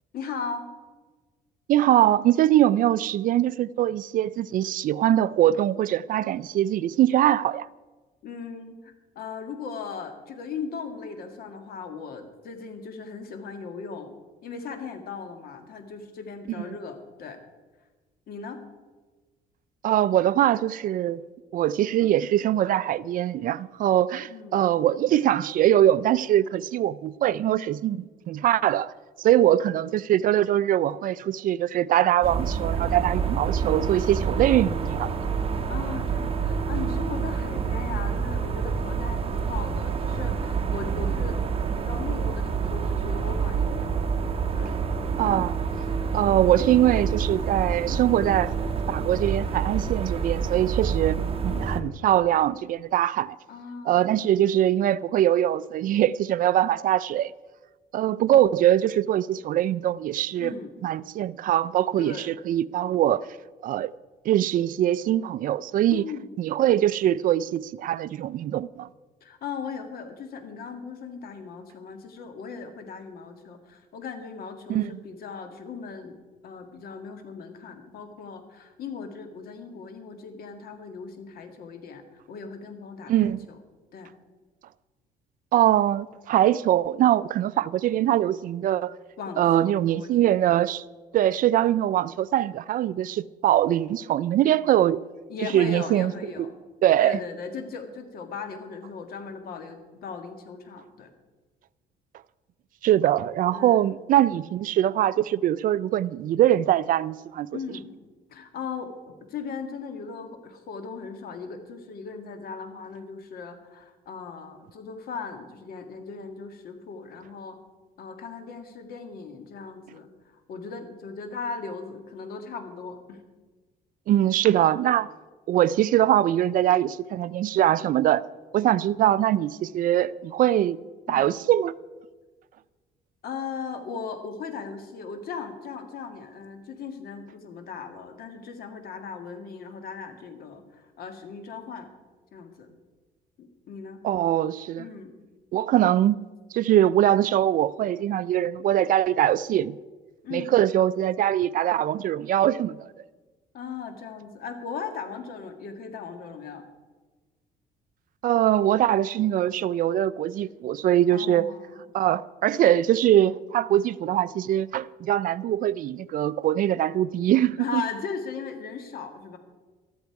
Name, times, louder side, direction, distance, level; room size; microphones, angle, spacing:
voice 1, 0.1-0.7 8.2-14.1 14.4-17.4 18.3-18.6 24.3-24.6 35.7-44.0 44.5-44.8 45.2-45.4 51.5-51.9 53.5-54.1 60.4-60.7 62.0-62.3 65.9-66.4 69.2-83.6 83.9-84.1 89.2-90.4 95.3-96.5 97.0-101.1 103.5-103.8 107.5-107.9 108.3-117.6 118.0-123.2 131.1-131.3 133.2-141.9 142.3-142.7 143.4-144.0 144.8-145.1 150.2-150.5 153.5-156.6 161.1-161.8 167.6-169.4, left 5 dB, 65° left, 1.9 m, -38 dB
voice 2, 1.7-7.7 19.8-21.2 21.5-28.9 29.2-35.1 45.2-45.5 46.1-48.5 48.9-53.4 53.9-57.3 57.9-60.5 60.8-63.2 63.6-63.9 64.3-66.0 66.4-68.9 74.7-74.9 83.1-83.5 85.5-88.9 89.4-90.8 91.1-95.0 95.5-96.1 96.4-96.5 96.8-97.2 102.8-107.5 124.1-125.1 125.5-128.2 128.5-130.8 131.1-131.7 144.0-144.8 145.5-146.2 146.5-149.8 150.3-152.9 158.2-161.5 161.9-167.8, right 12 dB, 55° right, 0.4 m, -22 dB
sound 1, 32.2-51.8, right 6 dB, 35° right, 1.3 m, -27 dB
13.5 x 13.0 x 4.7 m
cardioid pair, 110°, 17 cm